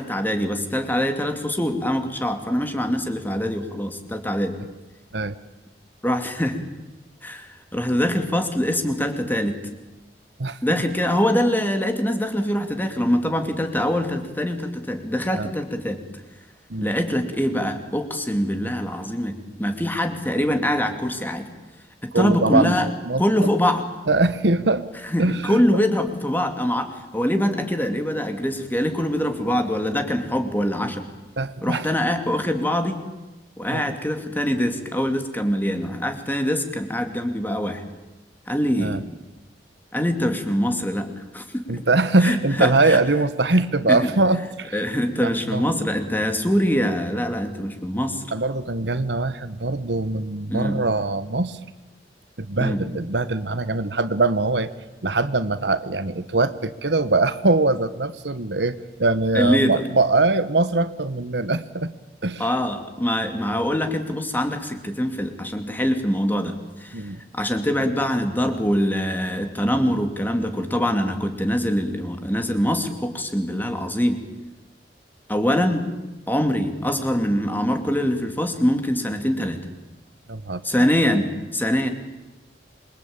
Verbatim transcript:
اعدادي، بس ثالثه اعدادي ثلاث فصول انا ما كنتش اعرف، انا ماشي مع الناس اللي في اعدادي وخلاص ثالثه اعدادي. ايوه. رحت رحت داخل فصل اسمه ثالثه ثالث، داخل كده هو ده اللي لقيت الناس داخله فيه، رحت داخل. هم طبعا في ثالثه اول ثالثه ثاني وثالثه ثالث، دخلت اه. ثالثه ثالث. مم. لقيت لك ايه بقى، اقسم بالله العظيم ما في حد تقريبا قاعد على الكرسي عادي، كله الطلبه طبعا كلها مصر. كله فوق بعض. ايوه. كله بيضرب في بعض. أنا مع- هو ليه بدأ كده، ليه بدأ اجريسيف كده، ليه كله بيضرب في بعض، ولا ده كان حب ولا عشم؟ رحت انا قاعد واخد بعضي وقاعد كده في تاني ديسك، اول ديسك كان مليان، رحت قاعد في تاني ديسك كان قاعد جنبي بقى واحد قال لي اه. قال لي انت مش من مصر لا. انت انت الهيئه دي مستحيل تبقى في مصر. انت مش من مصر، انت يا سوري يا لا لا انت مش من مصر. برضه كان جالنا واحد برضه من امم بره مصر، اتبهدل امم اتبهدل معانا جامد لحد بقى ما هو ايه، لحد ما تع... يعني اتوتك كده وبقى هو ذات نفسه اللي ايه يعني م... الليدر. م... آه، مصر اكتر مننا. اه ما ما اقول لك، انت بص عندك سكتين في ال... عشان تحل في الموضوع ده، مم. عشان تبعد بقى عن الضرب والتنمر والكلام ده كله. طبعا انا كنت نازل ال- نازل مصر، اقسم بالله العظيم اولا عمري اصغر من اعمار كل اللي في الفصل ممكن سنتين ثلاثه. يا نهار. ثانيا ثانيا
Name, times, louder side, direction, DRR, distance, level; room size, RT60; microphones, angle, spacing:
voice 1, 0.0-4.6 6.0-6.6 7.2-9.6 10.6-16.0 16.8-19.3 19.6-21.5 22.0-22.9 23.2-23.8 25.1-31.1 31.6-33.0 33.6-37.8 38.5-39.0 39.9-41.8 42.2-43.0 43.9-44.1 44.7-48.2 50.5-50.8 52.6-52.8 59.3-59.8 62.4-67.0 67.3-74.2 75.3-75.8 76.3-79.6 80.6-81.9, equal, 10° left, 6 dB, 2.7 m, -23 dB
voice 2, 22.1-23.5 24.1-24.9 25.2-25.8 31.4-31.9 33.7-33.9 38.8-39.0 41.7-44.8 45.2-45.7 48.3-51.6 52.4-54.7 55.0-61.9 62.2-62.5 66.9-67.2 80.3-80.6, right 2 dB, 75° right, 12 dB, 1.3 m, -22 dB
27.0 x 23.5 x 8.9 m, 1.1 s
head